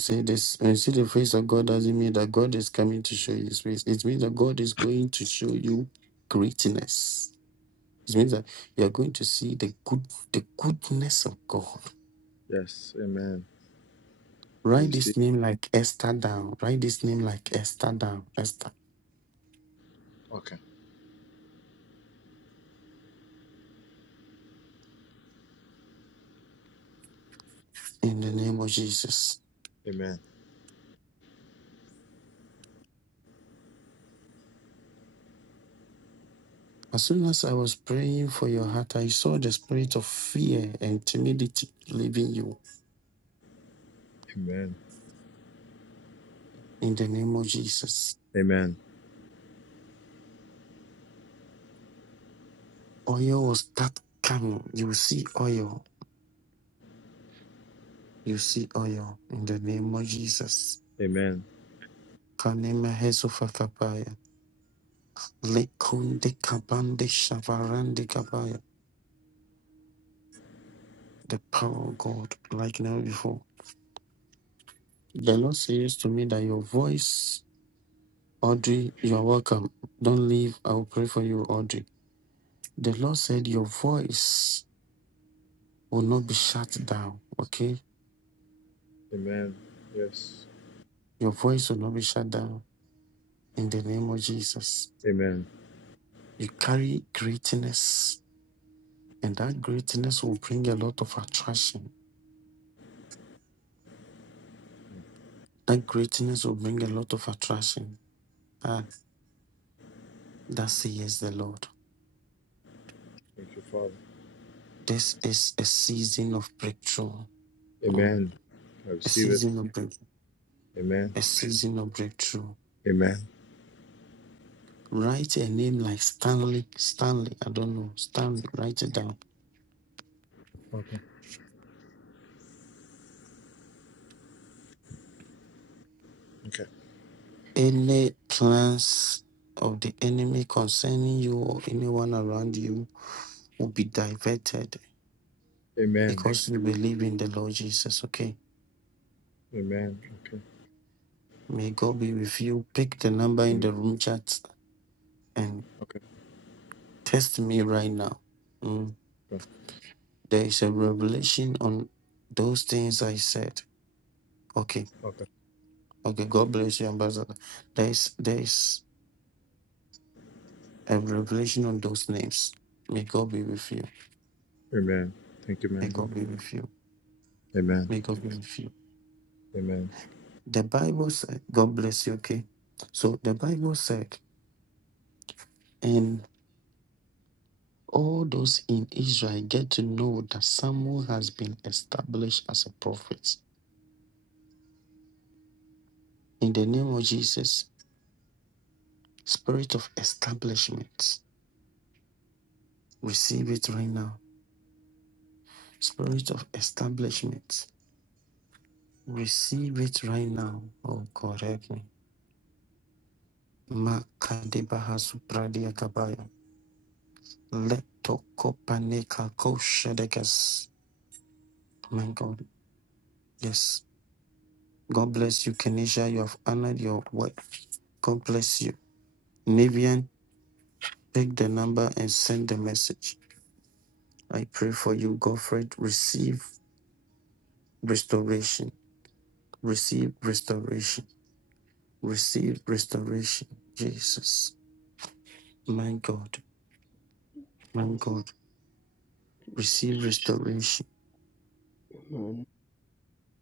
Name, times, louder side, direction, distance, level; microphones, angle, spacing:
voice 1, 0.0-5.9 6.3-7.3 8.1-11.9 14.6-18.7 21.0-21.2 23.3-23.4 27.8-29.4 36.9-42.6 46.8-48.1 53.1-53.9 54.2-55.8 58.3-60.8 62.4-64.2 65.2-68.6 71.3-73.4 75.1-77.4 78.4-79.7 80.0-81.8 82.8-84.6 85.9-87.8 88.9-89.1 91.2-92.6 93.6-94.9 96.4-98.2 99.0-101.9 105.7-108.0 108.6-108.9 110.5-111.7 114.9-117.3 117.9-118.1 119.0-120.0 121.2-122.5 124.9-129.2 130.7-131.0 131.2-131.4 137.6-139.2 139.6-144.7 146.2-148.4 151.5-154.4 155.4-155.6 157.1-158.2 158.6-158.9 159.7-159.9 160.3-161.9 162.4-163.5 164.5-164.9 166.0-168.8 170.9-172.5 172.9-174.1 175.8-176.7 177.9-178.7 179.9-180.1 180.5-182.5 182.8-184.1 185.8-186.3 187.9-193.4 195.0-195.1 196.4-197.6 199.3-201.2 203.0-204.3 205.5-207.7 209.1-211.8 213.7-216.3 217.2-220.7 221.8-222.5 223.4-223.8 224.9-227.6 228.0-228.8 229.5-230.1 230.8-233.1 234.3-236.5 237.8-238.7 239.6-241.1 242.0-243.4 243.8-244.5 245.0-246.4 247.7-248.2 249.6-250.8, right 5 dB, 45° right, 0.4 m, -28 dB
voice 2, 12.5-13.4 14.8-15.0 20.3-20.6 29.8-30.2 36.8-36.9 44.3-46.8 48.3-53.1 56.8-58.3 61.0-62.2 70.4-71.1 89.1-90.8 95.0-96.6 102.8-103.4 103.9-105.5 109.8-110.6 112.7-114.9 117.8-119.4 120.7-121.2 122.8-124.8 130.7-135.6 136.0-137.6 145.8-146.3 149.5-150.6 151.3-151.5 153.5-153.7 156.1-157.1 159.3-159.8 165.0-165.1 170.2-170.9 174.7-176.1 177.5-177.9 179.5-180.4, left 2 dB, 65° left, 1.0 m, -34 dB
voice 3, 247.3-248.1 249.4-250.1 251.9-252.4, left 1 dB, 10° left, 0.9 m, -42 dB
head